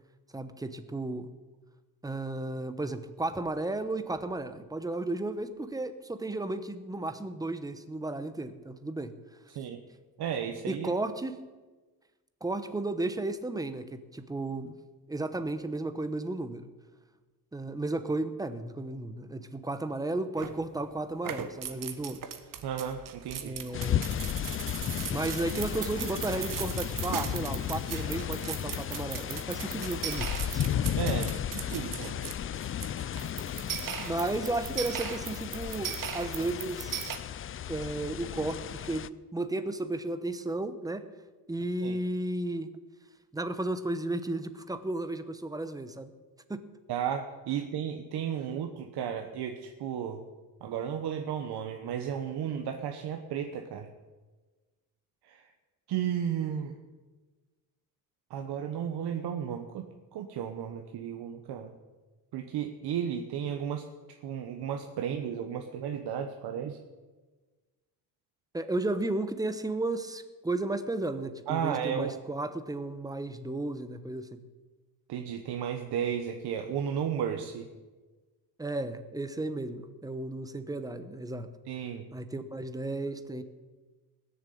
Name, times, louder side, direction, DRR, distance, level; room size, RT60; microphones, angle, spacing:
voice 1, 0.3-1.3 2.0-9.1 10.7-11.3 12.4-14.7 15.1-16.7 17.5-22.2 23.4-24.1 25.1-30.6 31.1-31.3 34.0-37.0 37.7-41.0 41.5-42.7 43.3-46.1 46.5-46.6 68.5-74.4 78.6-81.5 82.1-83.4, right 2 dB, 10° right, 11 dB, 0.9 m, -34 dB
voice 2, 10.2-10.9 22.6-23.6 30.9-32.1 41.8-42.0 46.9-50.2 50.6-53.9 55.2-55.5 55.9-56.8 58.3-61.7 62.3-63.8 64.2-66.8 71.5-72.1 75.1-77.7 81.7-82.1, right 8 dB, 80° right, 4 dB, 1.2 m, -34 dB
sound 1, 20.4-20.8 21.2-37.2, right 8 dB, 55° right, 1.4 m, -39 dB
sound 2, 23.7-39.1, left 10 dB, 35° left, 0.4 m, -34 dB
19.0 x 7.0 x 8.5 m, 1.3 s
cardioid pair, 135°, 39 cm